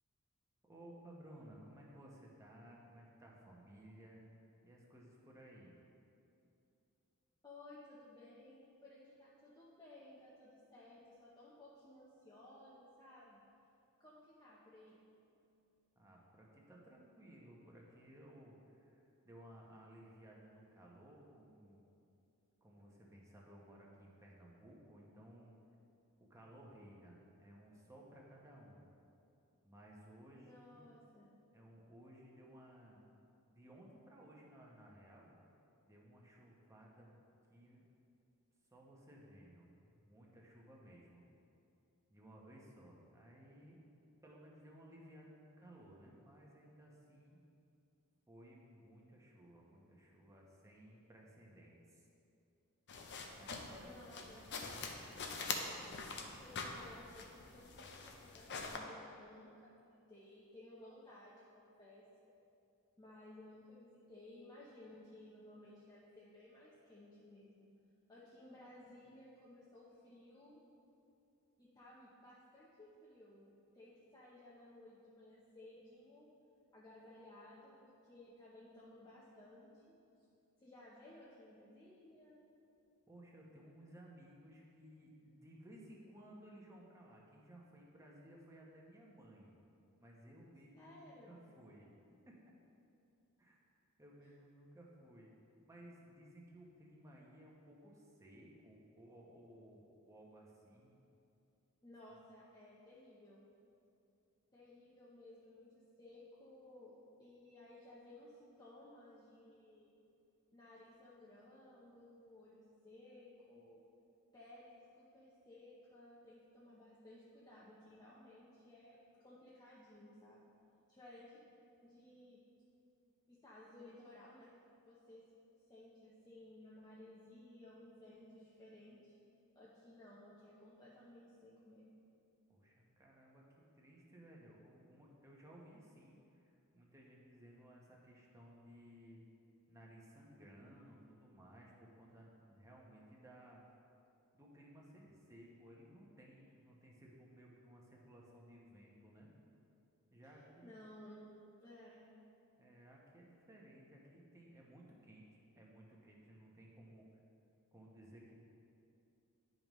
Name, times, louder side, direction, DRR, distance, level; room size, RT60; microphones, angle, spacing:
voice 1, 0.6-4.3 4.6-5.7 16.0-21.8 22.6-25.6 26.3-28.9 29.6-30.9 31.5-33.2 33.5-35.4 35.8-37.8 38.7-41.2 42.1-43.8 44.2-47.4 48.3-52.1 53.4-54.0 54.3-54.9 83.1-89.5 90.0-92.3 93.4-93.6 94.0-95.3 95.6-101.0 132.5-133.4 133.8-139.2 139.7-143.6 144.3-149.3 150.1-150.8 152.6-157.0 157.7-158.4, right 1 dB, 15° right, -3 dB, 1.0 m, -59 dB
voice 2, 7.4-13.4 14.0-15.0 30.3-31.3 53.8-54.4 56.3-62.1 63.0-67.7 68.1-70.6 71.6-76.3 76.7-79.8 80.6-82.4 90.8-91.4 94.2-94.3 101.8-103.5 104.5-106.9 107.2-109.9 110.5-113.8 114.3-119.0 119.2-120.5 120.9-121.5 121.8-122.4 123.3-125.3 125.7-129.2 129.5-132.0 150.6-151.3 151.6-152.1, left 1 dB, 20° left, -7 dB, 0.7 m, -58 dB
sound 1, 52.9-58.8, left 4 dB, 55° left, 0.6 m, -45 dB
10.5 x 5.2 x 3.1 m, 2.7 s
head